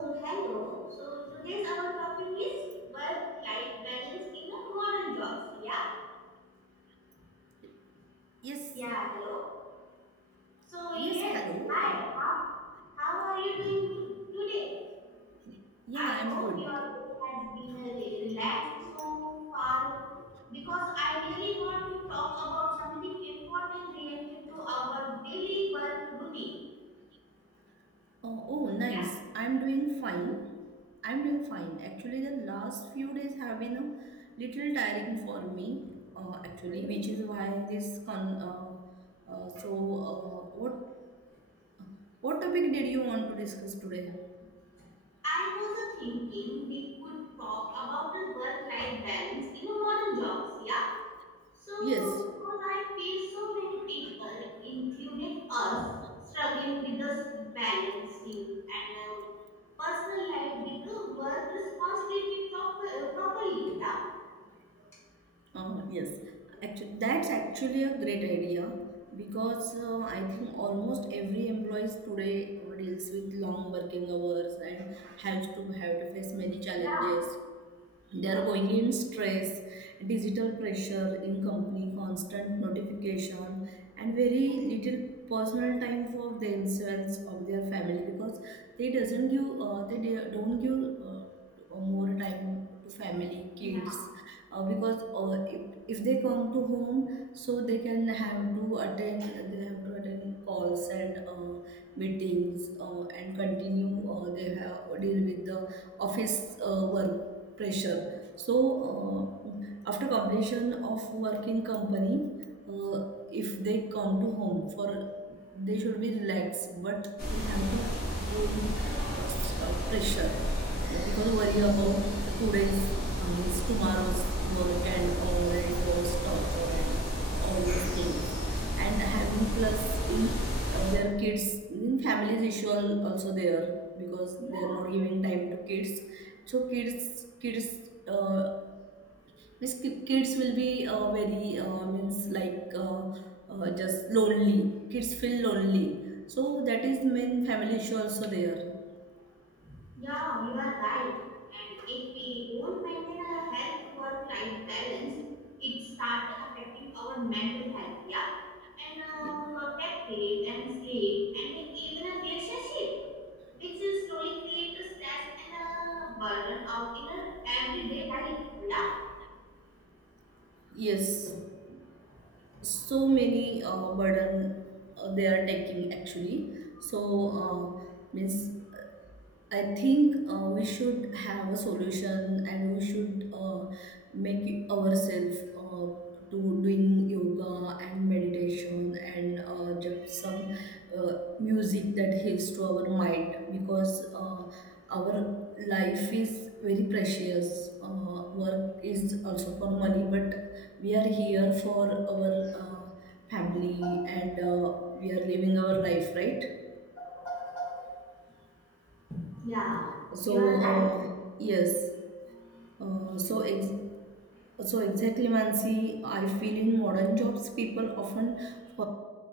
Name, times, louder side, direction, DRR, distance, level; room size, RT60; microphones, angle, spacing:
voice 1, 0.0-2.5 2.9-5.9 8.7-9.4 10.7-11.4 11.7-12.4 13.0-14.0 14.3-14.7 15.9-18.6 18.9-20.0 20.5-26.5 28.9-29.0 36.7-37.1 45.2-50.9 51.7-52.1 52.4-55.8 56.3-59.2 59.8-64.0 76.8-77.1 78.2-78.4 93.6-94.0 134.4-134.8 150.0-151.1 151.5-155.1 155.6-155.7 156.0-156.2 156.5-158.3 158.8-162.9 163.6-168.9 171.3-171.4 209.4-209.8 210.3-210.8, equal, 10° left, -8 dB, 1.0 m, -34 dB
voice 2, 10.9-12.0 15.5-15.6 15.9-16.7 18.8-18.9 28.2-30.5 31.0-33.9 34.4-35.8 36.2-38.8 39.3-40.8 42.2-44.2 48.8-48.9 51.8-52.2 53.8-53.9 65.5-66.2 66.6-68.8 69.1-77.3 78.1-83.7 84.0-91.3 91.7-94.0 94.2-107.2 107.6-112.3 112.7-115.1 115.5-120.4 120.9-127.0 127.3-128.2 128.5-137.0 137.4-137.7 138.1-138.6 139.6-143.2 143.5-146.0 146.4-148.8 151.8-151.9 159.2-159.4 168.8-168.9 170.7-171.3 171.7-171.8 172.6-174.7 175.0-176.5 176.8-177.8 178.1-178.9 179.5-194.6 194.9-202.9 203.3-206.5 210.1-211.1 211.4-211.9 212.8-213.9 214.6-218.8, right 3 dB, 55° right, 6 dB, 0.3 m, -31 dB
sound 1, 117.2-131.0, equal, 45° left, 1.0 m, -31 dB
3.2 x 3.0 x 3.8 m, 1.5 s
head